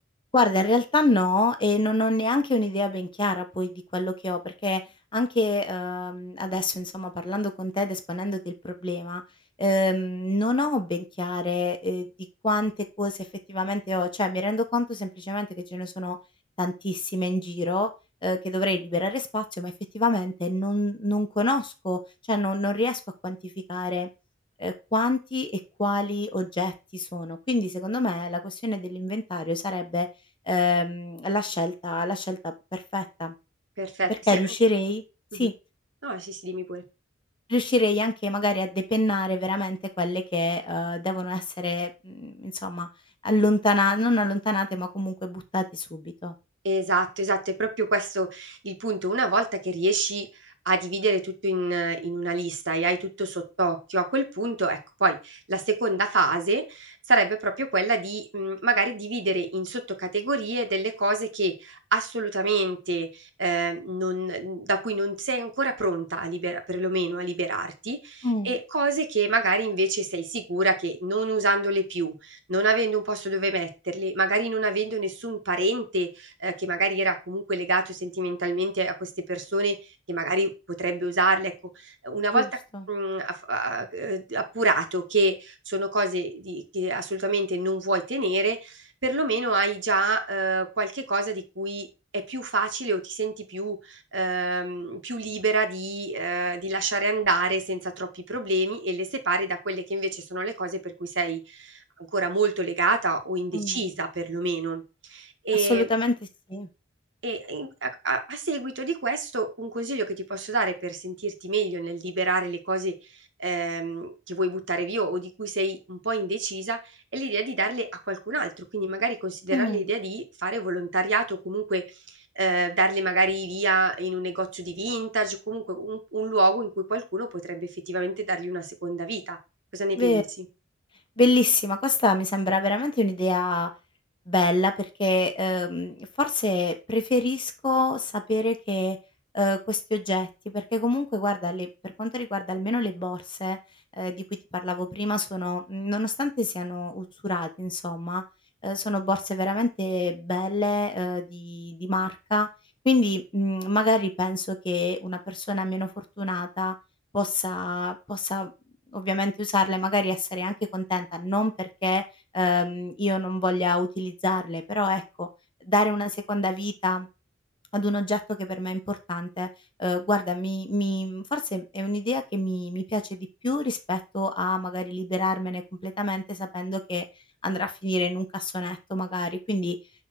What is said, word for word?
Guarda, in realtà no, e non ho neanche un'idea ben chiara poi di quello che ho, perché anche, uhm, adesso insomma parlando con te ed esponendoti il problema, ehm, non ho ben chiare, ehm, di quante cose effettivamente ho, cioè mi rendo conto semplicemente che ce ne sono tantissime in giro, uhm, che dovrei liberare spazio, ma effettivamente non non conosco, cioè non non riesco a quantificare, ehm, quanti e quali oggetti sono. Quindi secondo me la questione dell'inventario sarebbe ehm, la scelta la scelta perfetta, Perfetto, perché sì, an riuscirei mh-mh. sì, No, sì, sì, dimmi pure. riuscirei anche magari a depennare veramente quelle che, uhm, devono essere, mhmm, insomma allontana non allontanate, ma comunque buttate subito. Esatto, esatto, è proprio questo il punto. Una volta che riesci a dividere tutto in in una lista e hai tutto sott'occhio, a quel punto, ecco, poi la seconda fase sarebbe proprio quella di, mhmm, magari dividere in sottocategorie delle cose che assolutamente, ehm, non da cui non sei ancora pronta a libera perlomeno a liberarti, Mh. e cose che magari invece sei sicura che non usandole più, non avendo un posto dove metterle, magari non avendo nessun parente ehm, che magari era comunque legato sentimentalmente a queste persone che magari potrebbe usarle, ecco, una volta, Giusto. mhmm, af a uhm, appurato che sono cose di che assolutamente non vuoi tenere, perlomeno hai già, uhm, qualche cosa di cui è più facile o ti senti più ehm, più libera di ehm, di lasciare andare senza troppi problemi e le separi da quelle che invece sono le cose per cui sei ancora molto legata o Mh. indecisa perlomeno. Ehm Assolutamente sì. e in a a a seguito di questo, un consiglio che ti posso dare per sentirti meglio nel liberare le cose, ehm, che vuoi buttare via o di cui sei un po' indecisa, è l'idea di darle a qualcun altro. Quindi magari considerare Mh. l'idea di fare volontariato o comunque, ehm, darle magari via in un negozio di vintage, o comunque un un luogo in cui qualcuno potrebbe effettivamente dargli una seconda vita. Cosa ne Ve pensi? Bellissima, questa mi sembra veramente un'idea bella perché, ehm, forse preferisco sapere che, ehm, questi oggetti perché comunque guarda le per quanto riguarda almeno le borse, ehm, di cui ti parlavo prima sono mhmm, nonostante siano usurate insomma, ehm, sono borse veramente belle, ehm, di di marca, quindi, mhmm, magari penso che una persona meno fortunata possa possa ovviamente usarle, magari essere anche contenta, non perché, ehm, io non voglia utilizzarle, però ecco, dare una seconda vita ad un oggetto che per me è importante, uhm, guarda mi mi forse è un'idea che mi mi piace di più rispetto a magari liberarmene completamente sapendo che andrà a finire in un cassonetto magari. Quindi,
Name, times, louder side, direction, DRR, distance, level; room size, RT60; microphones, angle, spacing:
voice 1, 0.3-4.8 5.1-9.2 9.6-12.1 12.4-13.2 13.5-16.2 16.6-17.9 18.2-22.0 22.3-24.1 24.6-30.1 30.5-33.3 34.3-35.0 35.3-35.5 37.5-42.9 43.2-46.3 68.2-68.5 82.3-82.5 82.7-82.8 103.5-103.8 105.5-106.1 106.5-106.7 119.5-119.8 129.9-130.2 131.2-133.7 134.3-139.0 139.3-143.6 144.0-144.2 144.5-148.2 148.6-152.5 152.8-156.7 157.1-158.5 158.9-162.0 162.3-165.3 165.6-167.1 167.7-169.5 169.8-177.0 177.4-179.8, left 2 dB, 25° left, 7 dB, 1.2 m, -26 dB
voice 2, 33.8-34.4 35.3-35.5 36.0-36.8 46.6-50.3 50.6-79.8 80.1-80.5 80.8-81.5 81.8-82.5 82.9-91.9 92.1-101.8 102.1-104.8 105.1-105.9 107.2-113.0 113.4-116.8 117.1-121.8 122.3-129.4 129.7-130.2, right 2 dB, 75° right, 6 dB, 1.8 m, -27 dB
11.0 x 3.7 x 6.3 m, 0.29 s
head